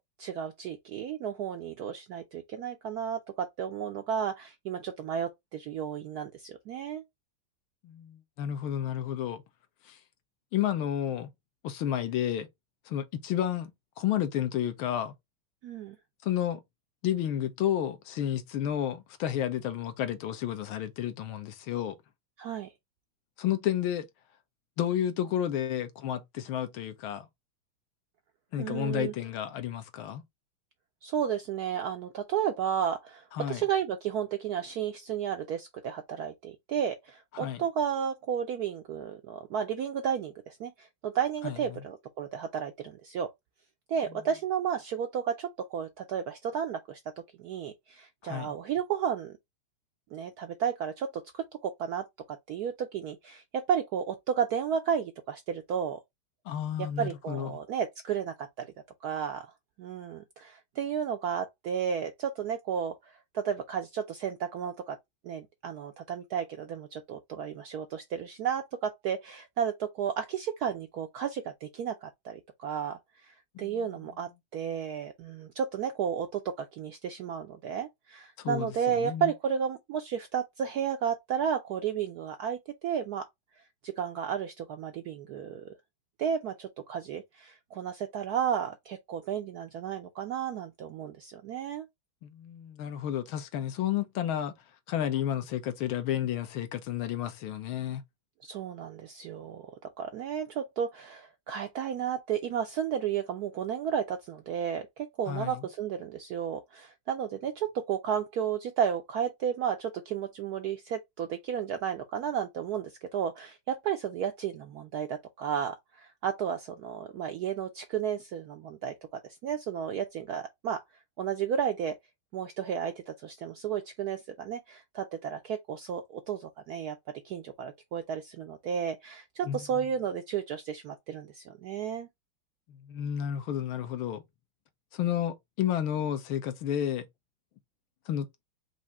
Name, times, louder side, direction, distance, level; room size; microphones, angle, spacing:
voice 1, 0.2-7.0 15.6-16.0 22.4-22.7 28.6-29.1 31.0-43.3 43.9-47.0 47.4-49.4 50.1-56.0 56.8-58.7 59.0-59.5 59.8-65.0 65.2-83.3 83.8-85.7 86.2-91.9 98.4-120.8 121.2-122.0 122.3-127.0 127.2-132.1, right 8 dB, 80° right, 0.8 m, -33 dB
voice 2, 7.8-9.4 9.9-10.0 10.5-11.3 11.6-12.5 12.9-13.7 14.0-15.1 16.2-16.6 17.0-22.0 23.4-24.1 24.8-27.3 28.5-30.2 33.3-33.6 37.3-37.6 41.4-41.6 48.2-48.5 56.5-57.6 73.5-73.8 78.4-79.3 92.2-94.5 94.9-98.0 105.3-105.5 129.4-129.6 132.8-134.2 134.9-137.0 138.1-138.3, left 10 dB, 90° left, 1.6 m, -31 dB
4.8 x 2.6 x 4.1 m
omnidirectional pair, 2.2 m